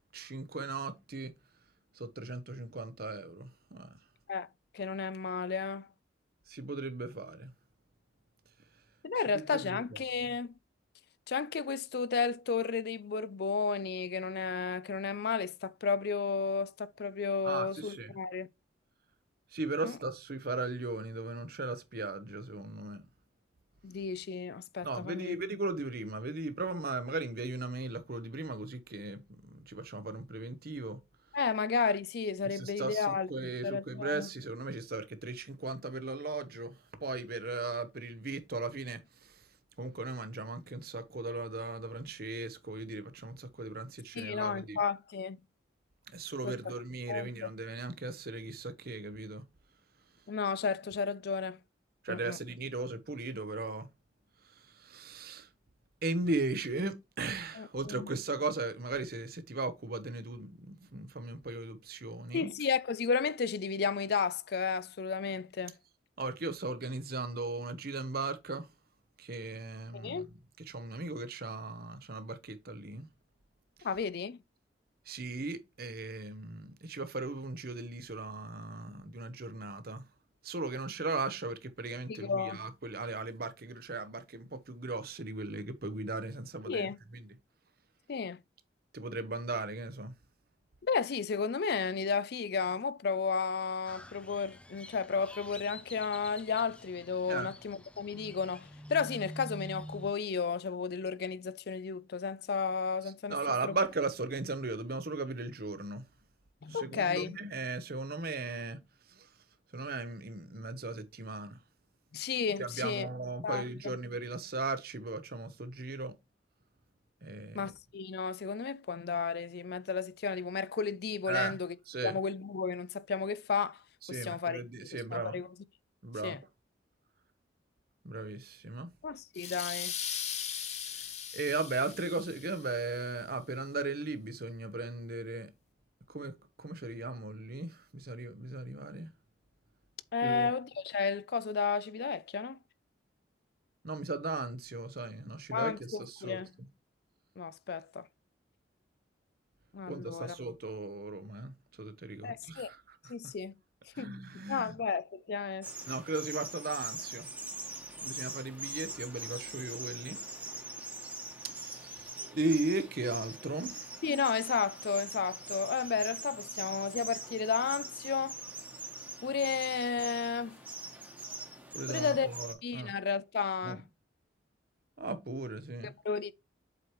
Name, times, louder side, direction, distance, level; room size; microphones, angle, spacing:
voice 1, 0.1-1.3 1.9-4.0 6.5-7.5 9.3-9.8 17.4-18.2 19.5-23.1 24.8-31.0 32.5-39.4 39.8-44.8 46.1-49.4 52.0-53.9 54.6-55.5 56.0-62.5 66.2-68.7 69.2-70.3 70.6-73.1 75.1-80.1 80.4-87.3 88.9-90.1 97.3-97.5 103.3-106.1 106.7-108.8 109.1-109.3 109.7-111.6 112.6-116.1 117.2-117.7 121.3-121.6 121.9-122.2 124.0-125.4 126.0-126.4 128.0-128.9 130.8-135.5 136.1-139.1 140.2-140.5 143.8-146.4 149.9-153.3 153.9-154.7 155.9-157.3 158.0-160.2 160.5-160.6 161.4-163.9 171.7-172.9 173.6-173.8 175.0-175.9, right 3 dB, 55° right, 0.9 m, -37 dB
voice 2, 4.7-5.9 9.0-10.5 11.3-18.5 19.8-19.9 23.8-25.3 31.3-34.3 44.2-45.4 46.4-46.7 47.1-47.3 50.3-51.6 52.1-52.4 57.5-58.1 62.3-65.7 69.9-70.3 73.8-74.4 82.1-82.6 86.7-87.0 88.1-88.4 90.8-103.4 103.6-103.8 106.6-107.4 112.1-113.1 113.4-113.9 117.5-121.7 122.0-123.8 124.1-124.6 125.1-125.5 126.2-126.4 129.0-129.9 140.1-142.6 145.5-146.5 147.4-148.1 149.7-150.3 152.2-152.7 153.1-153.5 154.0-155.7 164.0-168.4 169.2-170.6 171.9-172.3 172.6-173.8 175.8-176.3, left 5 dB, 60° left, 0.4 m, -33 dB
Crow, 93.9-100.1, equal, 5° left, 0.5 m, -48 dB
sound 1, 129.3-132.8, left 8 dB, 35° left, 0.8 m, -38 dB
sound 2, 155.6-172.5, right 2 dB, 10° right, 1.2 m, -43 dB
7.7 x 4.8 x 3.1 m
head